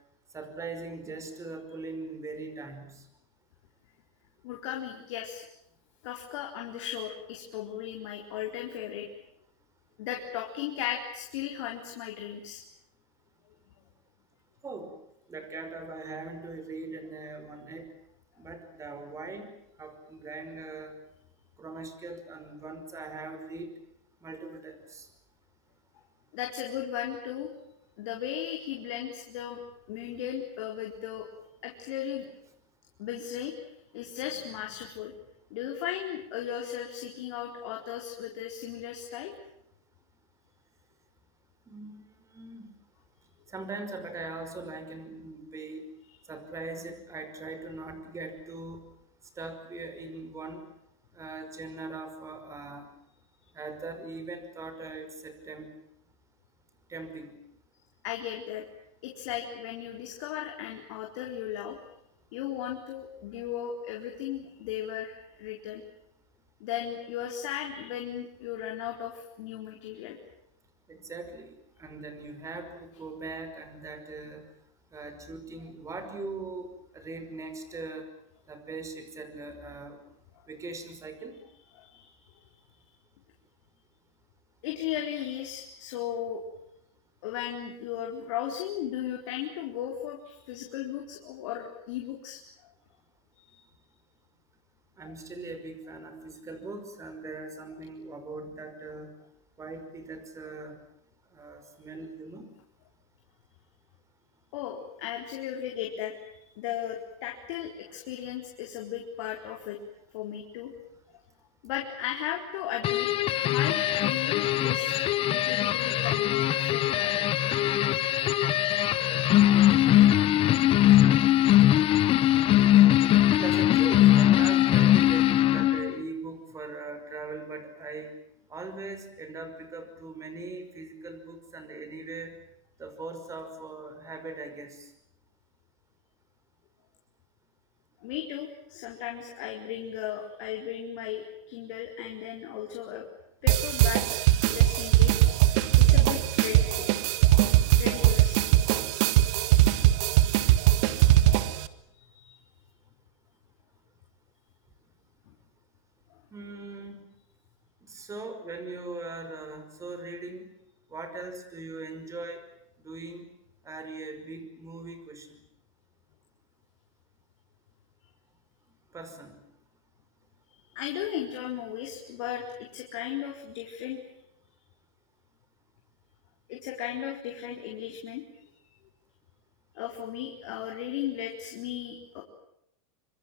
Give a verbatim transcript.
Surprising just the pulling very times. Murakami, yes. Kafka on the Shore is probably my all time favorite. That talking cat still haunts my dreams. Oh, the cat of I haven't to read in uh, one yet, but the wine of Grand uh, Chromascale and once I have read multiple times. That's a good one too. The way he blends the mundane uh, with the actually bizarre is just masterful. Do you find uh, yourself seeking out authors with a similar style? Sometimes, uh, but I also like and be surprised. I try to not get too stuck in one uh, genre of uh, uh, other. Even thought uh, it's a temp- tempting. I get that. It's like when you discover an author you love, you want to devour everything they were written. Then you are sad when you run out of new material. Exactly, and then you have to go back and that uh, uh, shooting. What you read next? Uh, the page it's a uh, vacation cycle. It really is. So, when you are browsing, do you tend to go for physical books or ebooks? I'm still a big fan of physical books, and there is something about that uh, quiet bit that's uh, uh, smell, you know. Oh, I absolutely get that. The tactile experience is a big part of it for me too. But I have to admit, my reading is incredibly convenient. That's a true. I have tried to get that uh, e-book for uh, travel, but I always end up pick up too many physical books, and anyway, the force of uh, habit, I guess. Me too. Sometimes I bring uh, I bring my Kindle and then also a paperback just in case. It's a bit ridiculous. ridiculous. Hmm. So, when you are uh, so reading, what else do you enjoy doing? Are you a big movie question person? I do enjoy movies, but it's a kind of different. It's a kind of different engagement uh, for me. Uh, reading lets me uh,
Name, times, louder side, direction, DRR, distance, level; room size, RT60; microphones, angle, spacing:
voice 1, 0.3-3.0 14.6-14.9 15.3-17.9 18.4-19.5 19.8-21.0 21.6-23.7 24.2-25.1 41.7-42.7 43.5-45.8 46.3-48.8 49.4-50.6 51.1-52.9 53.5-55.7 56.9-57.3 70.9-74.5 74.9-78.1 78.5-80.0 80.5-81.4 95.0-99.1 99.6-100.8 101.3-102.4 123.3-128.2 128.5-132.4 132.8-134.9 156.3-157.1 157.8-160.5 160.9-162.4 162.8-163.2 163.6-165.4 168.9-169.4, right 3 dB, 20° right, 9 dB, 5.6 m, -40 dB
voice 2, 4.4-5.4 6.0-9.1 10.0-12.6 26.3-27.5 28.0-29.6 29.9-31.3 31.6-32.3 33.0-33.5 33.9-35.1 35.5-39.3 58.0-58.7 59.0-61.8 62.3-65.8 66.6-70.2 81.8-82.5 84.6-86.4 87.2-92.4 93.3-93.6 104.5-109.8 110.1-110.7 111.6-113.1 113.4-114.9 115.3-117.3 119.3-119.4 138.0-143.0 143.4-144.1 144.5-145.2 145.8-146.9 147.8-148.4 152.1-152.4 155.2-155.3 170.7-174.0 176.5-178.2 179.7-182.2, left 11 dB, 65° left, 2 dB, 4.2 m, -36 dB
nice bird, 112.8-126.0, left 13 dB, 35° left, 1.1 m, -21 dB
sound 1, 143.5-151.7, right 14 dB, 60° right, 1.8 m, -21 dB
26.5 x 26.0 x 7.6 m, 0.79 s
supercardioid pair, 130°, 17 cm